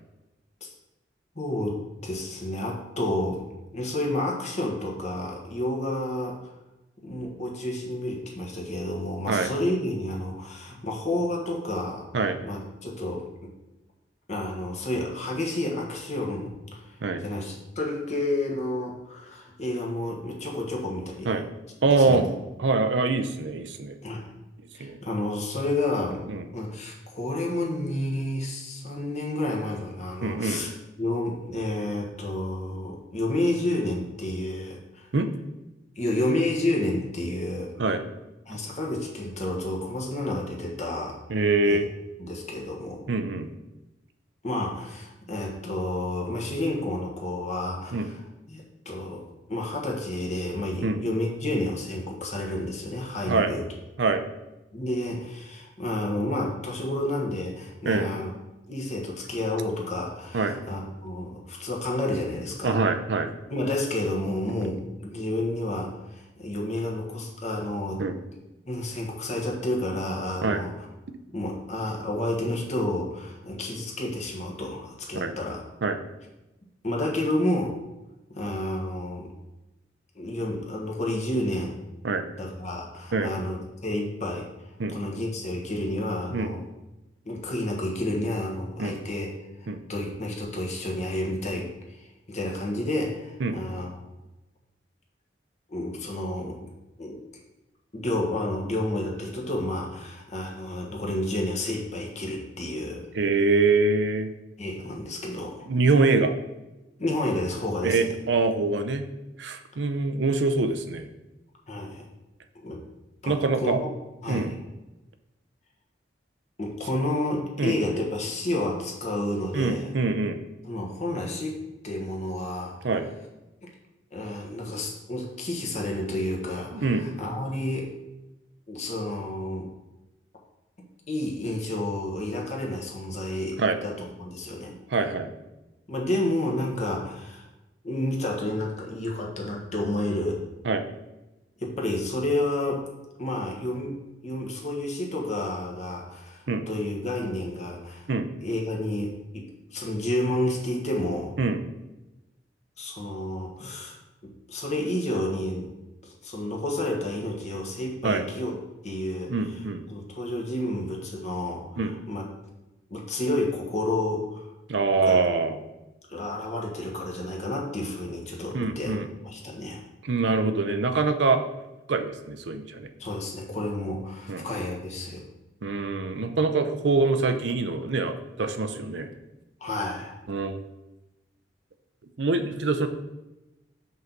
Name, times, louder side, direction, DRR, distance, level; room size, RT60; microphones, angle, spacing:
voice 1, 1.3-3.4 3.7-6.5 7.0-13.5 14.3-21.3 22.0-22.3 24.0-24.4 24.7-26.3 26.5-30.7 31.0-35.1 36.0-37.7 38.4-41.2 41.7-41.8 42.2-43.0 44.4-48.2 48.5-53.6 54.7-58.3 58.7-62.8 63.5-68.0 68.7-70.7 71.3-75.6 76.8-77.8 78.3-79.3 80.1-81.8 82.3-83.6 83.8-84.5 84.9-86.6 87.2-89.3 89.9-94.1 95.7-96.7 97.0-97.2 97.9-103.0 104.6-105.7 107.0-108.1 111.7-112.0 112.6-112.8 113.2-113.9 114.2-114.6 116.6-119.9 120.6-121.5 121.8-122.8 124.1-127.9 128.7-129.7 131.1-134.8 135.9-137.5 137.8-140.4 141.6-142.9 143.2-143.9 144.2-148.1 148.4-151.3 152.8-153.9 154.2-155.7 156.0-158.6 158.8-159.6 159.9-162.2 162.9-164.5 165.0-165.2 166.1-169.8 173.0-175.2 179.6-180.2, left 1 dB, 40° left, -1 dB, 1.3 m, -30 dB
voice 2, 21.8-22.2 22.6-24.0 24.8-25.0 26.3-26.4 30.2-30.6 35.1-35.3 37.8-38.0 41.3-41.9 43.1-43.5 47.9-48.1 50.8-51.0 53.3-53.5 54.0-54.2 57.9-58.1 60.3-60.6 62.6-63.3 68.0-68.2 70.4-70.6 75.2-75.3 75.8-76.0 82.0-82.3 83.1-83.3 84.8-85.0 86.3-86.5 88.8-89.0 89.7-89.8 93.4-93.6 103.1-104.3 105.7-106.3 107.8-109.0 109.4-111.1 113.3-113.8 114.3-114.5 117.6-117.8 119.5-120.4 122.8-123.1 126.7-127.1 133.6-133.8 134.9-135.3 140.6-140.8 146.5-146.7 148.1-148.3 151.4-151.6 158.0-158.2 159.3-159.8 161.8-161.9 164.7-165.6 168.5-169.1 170.0-171.4 171.9-172.9 174.3-174.5 175.6-179.1 180.3-180.6 182.2-182.9, right 3 dB, 80° right, 8 dB, 0.6 m, -24 dB
5.4 x 4.0 x 5.9 m, 0.99 s
head